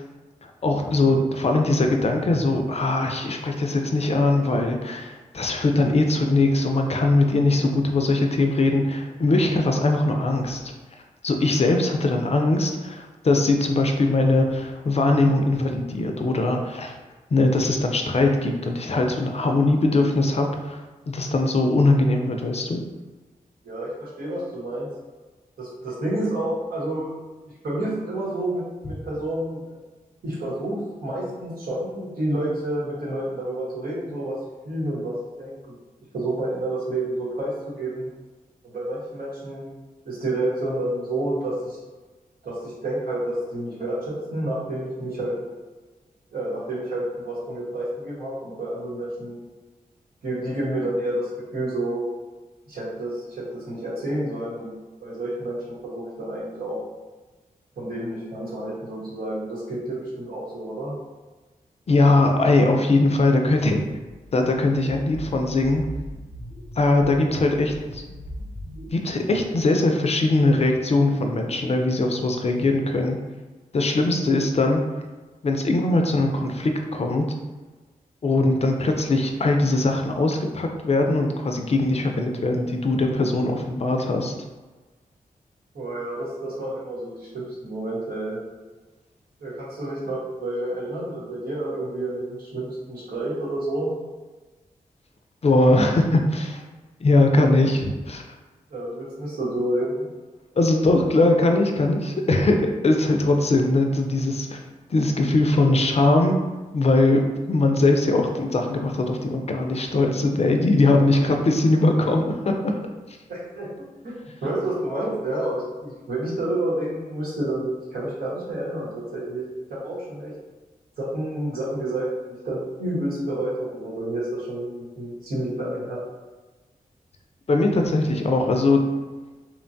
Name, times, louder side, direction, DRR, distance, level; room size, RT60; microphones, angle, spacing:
voice 1, 0.4-10.7 11.2-17.0 17.3-22.8 61.9-63.8 64.3-65.8 66.8-68.0 68.9-73.2 73.7-74.8 75.4-77.3 78.2-84.3 95.4-96.6 97.0-98.2 100.6-104.6 104.9-106.4 106.7-107.2 107.5-112.5 127.5-128.8, left 2 dB, 45° left, 3 dB, 0.4 m, -21 dB
voice 2, 23.6-24.9 25.6-27.1 27.6-29.6 30.2-34.3 34.6-35.7 36.1-38.1 38.6-39.7 40.0-41.8 42.4-45.4 46.3-49.4 50.2-52.0 52.7-54.7 55.0-56.8 57.8-60.9 85.7-88.4 89.4-93.9 98.7-100.0 113.3-113.7 114.0-119.4 119.7-120.3 121.0-126.0, right 1 dB, 85° right, -7 dB, 1.1 m, -29 dB
sound 1, 63.8-68.9, equal, 65° right, 0.6 m, -39 dB
2.9 x 2.2 x 2.6 m, 1.2 s
cardioid pair, 55°, 15 cm